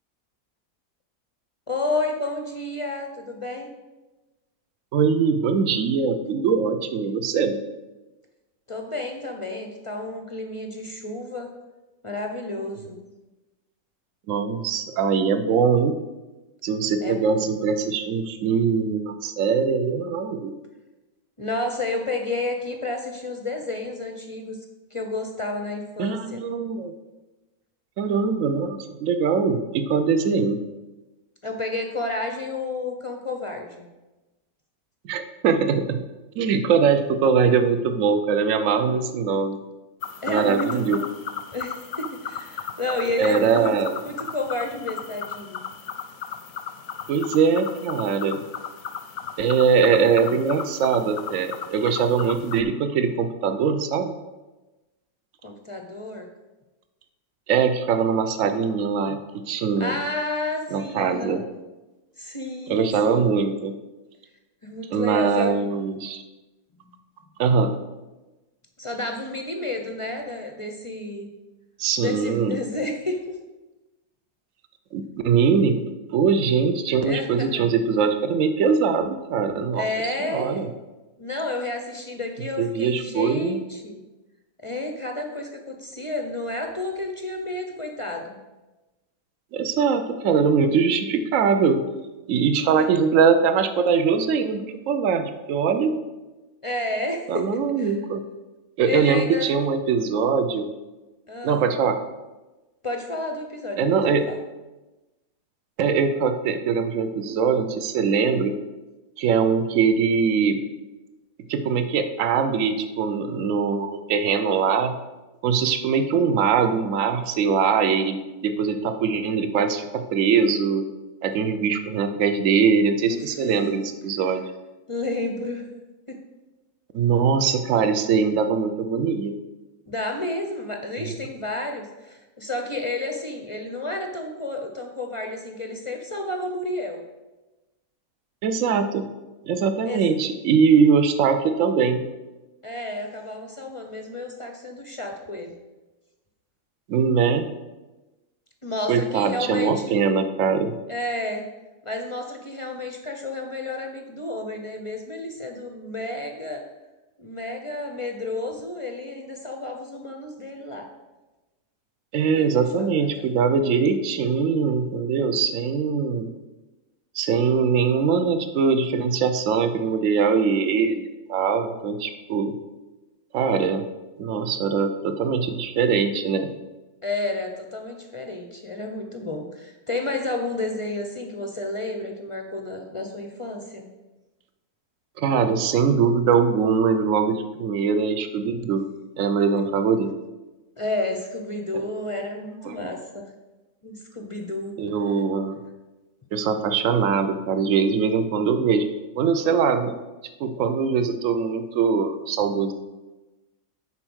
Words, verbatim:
Oi, bom dia, tudo bem? Oi, bom dia, tudo ótimo, e você? Tô bem também, aqui tá um climinha de chuva maravilhoso. Nossa, aí é bom, hein? Se você É, pegar assim pra assistir um filme, uma série, não. nossa, eu peguei aqui pra assistir os desenhos antigos que eu gostava na infância. Ah, caramba, nossa, que legal. E qual desenho? Eu peguei Coragem e o Cão Covarde. Coragem com Covarde é muito bom, cara. Eu me amarro nesse nome. É muito Maravilhoso. bom. Não, e ele é muito, Era. muito covarde mesmo, tadinho. Pois é, cara. É, é, é engraçado até. Eu gostava muito dele com aquele computador, sabe? Computador. É, que ficava numa salinha lá que tinha Ah, na sim, casa. Eu sim, gostava sim. muito. É muito legal. Só, Mas. Aham. só dava um mini medo, né, da- desse, desse Sim. desenho. Mini. Pô, gente, tinha umas coisas, tinha uns episódios que era meio pesado, cara. Nossa senhora. É. Não, eu reassistindo aqui, eu Você via fiquei, as coisas. gente, é, cada coisa que acontecia, não é à toa que ele tinha medo, coitado. Exato, cara, era muito justificável. E, e te falar que a gente era até mais corajoso ainda do que covarde, porque olha, tá É. maluco. Eu, eu Ele lembro que tinha ainda. um episódio. Não, Ah, pode falar. pode falar do episódio, É, depois não, eu falo. é, é, eu te- eu lembro de um episódio, não sei se você lembra, que é um que ele, tipo, meio que abre, tipo, no, no terreno lá, como se fosse, tipo, meio que um mago, um mar, sei lá, e depois ele tá fugindo, ele quase fica preso, aí tem uns bichos correndo atrás dele, não sei se você lembra desse episódio. Lembro. Nossa, cara, isso aí me dava muita agonia. Dá mesmo, mas- a gente tem vários. Só que ele, assim, ele não era tão, co- tão covarde assim, que ele sempre salvava o Muriel. Exato, Mes- exatamente. E o Eustáquio também. É, acabava salvando, mesmo eu estar sendo chato com ele. Né? Mostra que Coitado, tinha mó realmente. pena, cara. É, mas mostra que realmente o cachorro é o melhor amigo do homem, né? Mesmo ele sendo mega, mega medroso, ele ainda salvava os humanos dele lá. É, Não deixava exatamente, nada. cuidava direitinho, entendeu? Sem, sem nenhuma, né, tipo, diferenciação entre o Muriel e ele e tal. Então, tipo, cara, nossa, era totalmente diferente, né? Era totalmente diferente, era muito bom. Tem mais algum desenho assim que você lembra que marcou na, na sua infância? Cara, sem dúvida alguma, logo de primeira, é Scooby-Doo. É meu desenho favorito. É, Scooby-Doo era muito massa. Scooby-Doo. Eu, eu sou apaixonado, cara. Às vezes, de vez em quando eu vejo. Quando, eu sei lá, tipo, quando às vezes eu tô muito saudoso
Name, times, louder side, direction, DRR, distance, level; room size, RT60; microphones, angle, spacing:
voice 1, 1.7-3.7 8.7-11.5 12.0-13.0 17.0-17.4 21.4-24.6 24.9-26.4 31.4-33.9 40.2-41.0 41.5-43.7 44.0-45.6 55.4-56.3 59.8-61.4 62.2-63.3 64.6-65.5 66.7-67.0 67.2-67.3 68.8-71.3 72.0-73.4 77.0-77.6 79.7-80.7 81.2-84.0 84.6-88.4 92.8-92.9 96.6-97.5 97.8-98.0 98.9-99.6 101.3-101.7 102.8-104.4 123.0-123.8 124.9-125.6 126.1-126.2 129.9-137.0 139.8-140.0 142.6-145.5 148.6-149.9 150.9-151.5 151.8-156.6 157.2-160.9 162.3-163.1 177.0-183.9 190.8-193.3 193.8-194.8, left 2 dB, 35° left, 3 dB, 0.5 m, -31 dB
voice 2, 4.9-7.6 14.3-16.0 16.6-20.5 26.0-26.9 28.0-30.6 35.0-36.0 36.4-39.6 40.3-41.0 43.2-44.0 47.1-48.4 49.4-54.1 57.5-59.2 59.5-59.9 60.7-61.4 62.7-63.7 64.9-66.2 67.4-67.8 71.8-72.6 74.9-75.8 76.1-79.9 80.2-80.7 82.6-83.6 89.5-91.8 92.3-95.9 97.3-98.2 98.8-100.7 101.4-102.0 103.8-104.3 105.8-108.5 109.2-110.6 111.5-115.0 115.4-120.8 121.2-124.4 126.9-129.3 131.0-131.1 138.4-139.0 139.4-142.0 146.9-147.5 148.9-150.7 162.1-166.3 167.1-172.6 173.3-173.8 174.2-176.5 185.2-188.8 189.2-190.1 191.7-191.8 192.7-193.0 194.8-195.6 196.3-198.9 199.2-200.0 200.4-202.7, right 6 dB, 60° right, 9 dB, 1.0 m, -22 dB
sound 1, 40.0-52.6, left 7 dB, 65° left, 0.9 m, -35 dB
9.9 x 4.6 x 6.2 m, 1.1 s
omnidirectional pair, 1.7 m